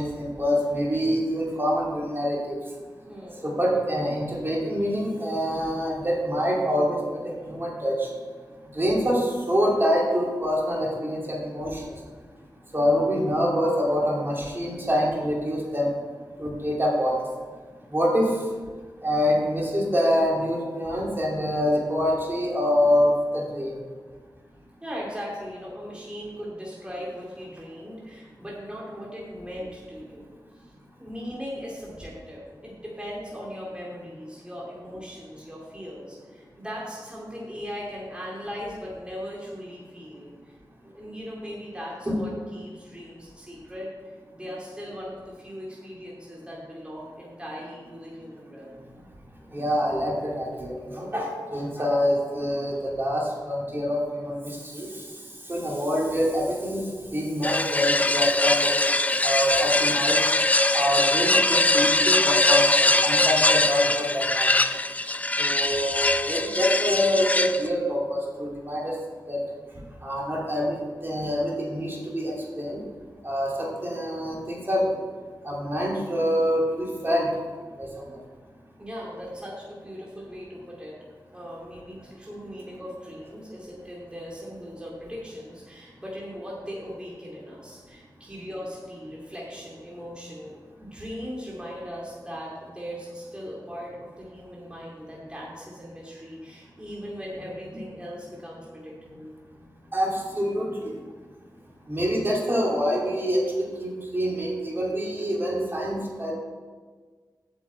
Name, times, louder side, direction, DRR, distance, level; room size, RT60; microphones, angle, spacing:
voice 1, 0.0-2.4 3.4-7.0 7.5-8.1 8.8-11.8 12.7-15.9 16.4-17.2 17.9-18.3 19.0-23.7 42.1-42.2 49.5-54.9 55.5-56.8 57.1-58.7 59.2-60.2 60.7-64.5 65.4-68.9 69.3-69.4 70.0-70.8 71.0-72.8 73.2-74.9 75.4-77.3 77.8-77.9 99.9-100.7 101.9-103.4 103.8-106.3, equal, 30° right, -3 dB, 2.7 m, -25 dB
voice 2, 3.0-3.5 24.8-30.3 30.5-30.7 31.0-40.5 40.8-43.9 44.3-48.8 78.8-81.0 81.3-99.3, equal, 15° right, -5 dB, 2.3 m, -39 dB
sound 1, 57.4-67.7, left 2 dB, 20° left, 0.4 m, -22 dB
8.3 x 6.0 x 8.1 m, 1.5 s
wide cardioid pair, 70°, 7 cm